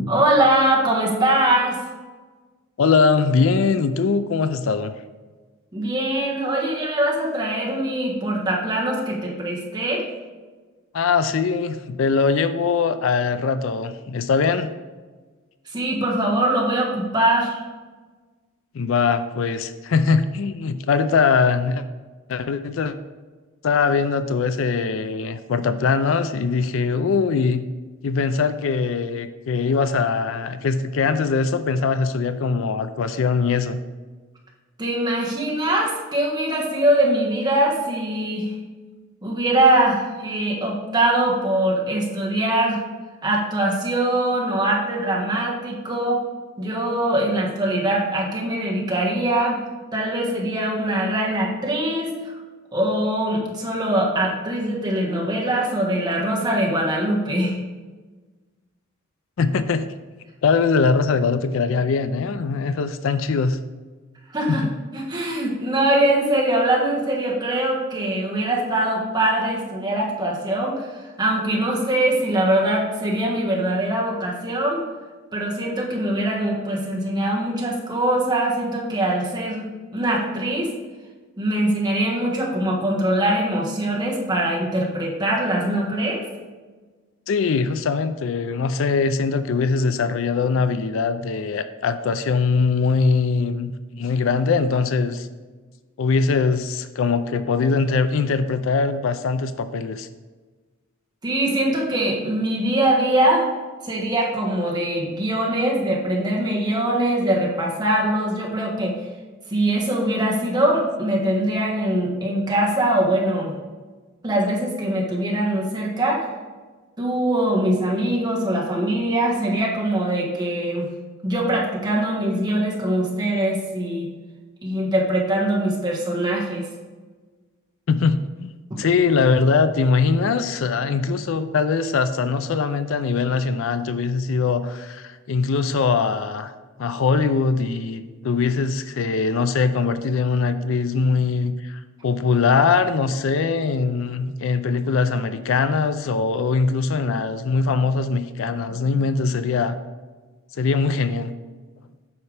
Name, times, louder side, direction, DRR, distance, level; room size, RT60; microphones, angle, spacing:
voice 1, 0.0-1.8 5.7-10.1 15.7-17.6 34.8-38.5 39.2-42.8 43.2-46.2 46.6-49.6 49.9-52.4 52.7-57.5 64.3-64.6 64.9-70.9 71.2-74.8 75.3-79.6 79.9-80.7 81.4-86.2 101.2-103.5 103.8-109.0 109.5-113.5 114.2-116.3 117.0-120.9 121.2-124.1 124.6-126.6, right 1 dB, 20° right, -3 dB, 1.4 m, -22 dB
voice 2, 2.8-4.9 10.9-14.7 18.7-21.8 22.3-22.9 23.6-27.7 28.0-33.8 59.4-59.8 60.4-63.6 64.5-64.6 87.3-95.3 96.0-100.1 127.9-128.5 128.8-136.5 136.8-149.8 150.6-151.3, left 5 dB, 70° left, 12 dB, 0.4 m, -21 dB
8.7 x 5.7 x 3.3 m, 1.3 s
head